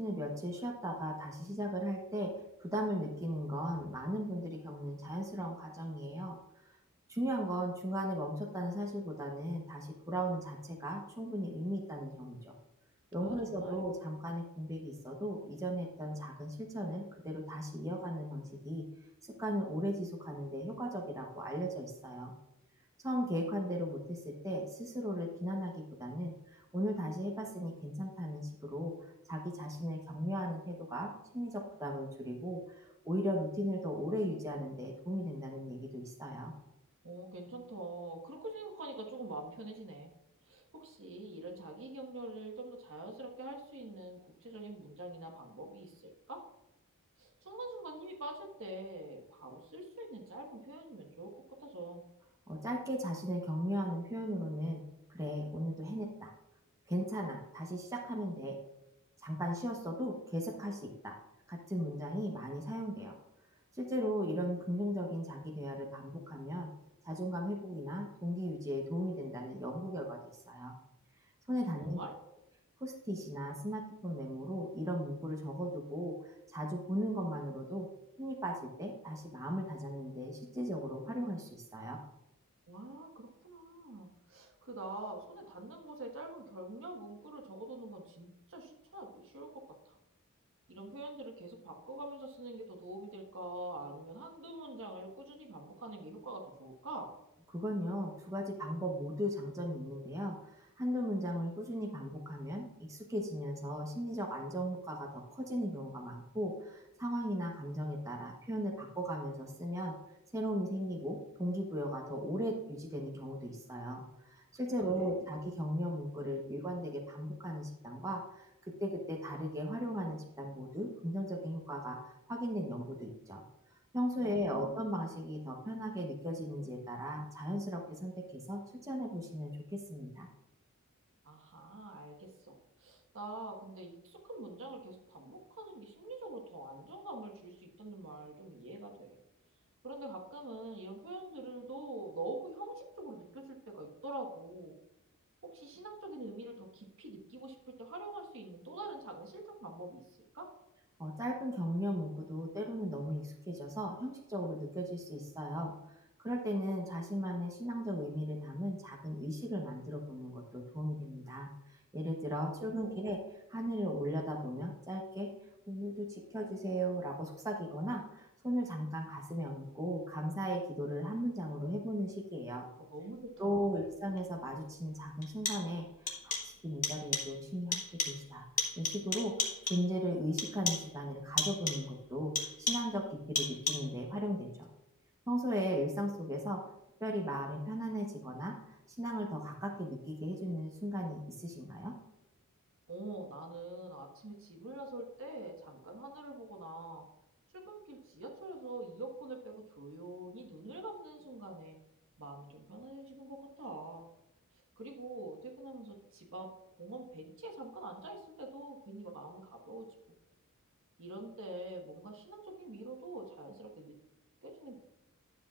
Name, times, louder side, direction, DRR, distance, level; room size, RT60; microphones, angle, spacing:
voice 1, 0.0-2.3 2.6-6.4 6.6-6.7 7.1-12.5 13.1-18.9 19.2-22.3 23.0-29.0 29.3-36.5 52.5-54.8 55.1-56.3 56.9-58.6 59.2-61.2 61.5-63.1 63.8-66.7 67.0-70.2 70.5-70.7 71.5-72.0 72.8-77.9 78.2-82.0 97.5-110.0 110.3-118.5 118.8-123.4 123.9-130.3 151.0-155.7 156.2-161.5 161.9-163.2 163.5-165.3 165.7-172.7 173.4-178.5 178.8-184.7 185.3-186.6 187.0-188.6 188.9-192.0, equal, 15° right, 0 dB, 1.0 m, -37 dB
voice 2, 13.2-13.9 37.0-40.1 40.4-46.4 47.2-51.3 51.6-52.0 71.7-72.1 82.7-90.0 90.7-97.1 114.9-115.3 124.2-124.8 131.2-139.2 139.8-144.8 145.4-150.5 162.5-163.0 172.8-173.9 192.9-197.0 197.5-201.7 202.2-204.0 204.8-206.5 206.8-209.9 211.0-213.9 214.4-214.8, right 2 dB, 60° right, 2 dB, 1.5 m, -45 dB
sound 1, 174.2-174.3 175.2-175.8 176.1-176.6 176.8-177.4 177.7-178.3 178.6-179.9 180.4-181.0 181.4-181.9 182.4-183.0 183.4-184.0, left 4 dB, 35° left, 1.3 m, -35 dB
11.0 x 7.6 x 2.4 m, 0.90 s
head